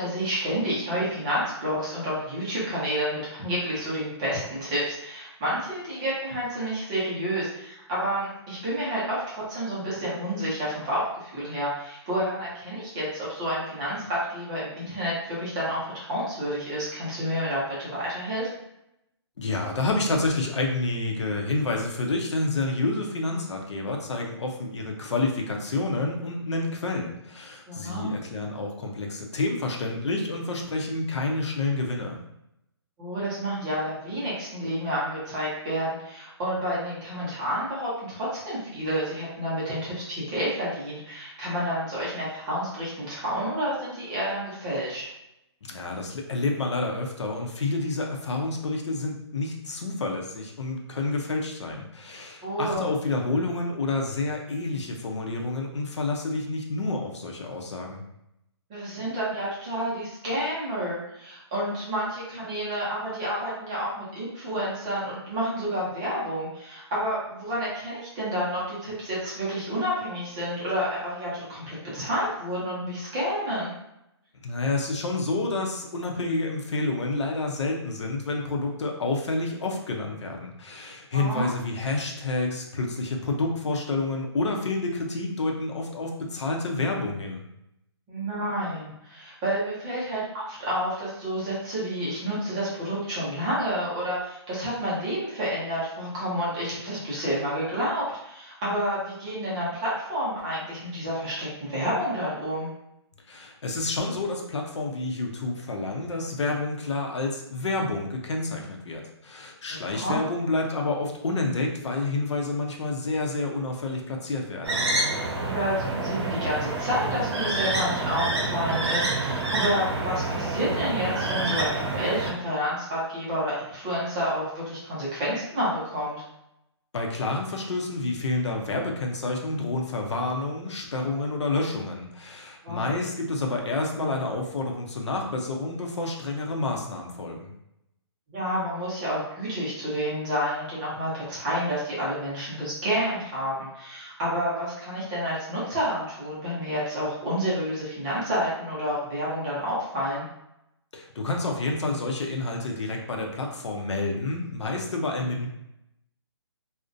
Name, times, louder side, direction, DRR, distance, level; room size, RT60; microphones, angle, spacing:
voice 1, 0.0-18.5 27.7-28.1 33.0-45.0 52.4-52.8 58.7-73.7 81.1-81.5 88.1-102.7 109.7-110.2 115.4-126.2 132.6-132.9 138.3-150.2 155.2-155.5, equal, 15° right, -7 dB, 0.5 m, -29 dB
voice 2, 19.4-32.2 45.6-58.0 74.4-87.4 103.3-114.8 126.9-137.5 150.9-155.5, left 2 dB, 80° left, 1 dB, 0.6 m, -29 dB
sound 1, 114.6-122.3, right 2 dB, 75° right, 0.7 m, -28 dB
2.4 x 2.1 x 2.5 m, 0.82 s
hypercardioid pair, 165°, 15 cm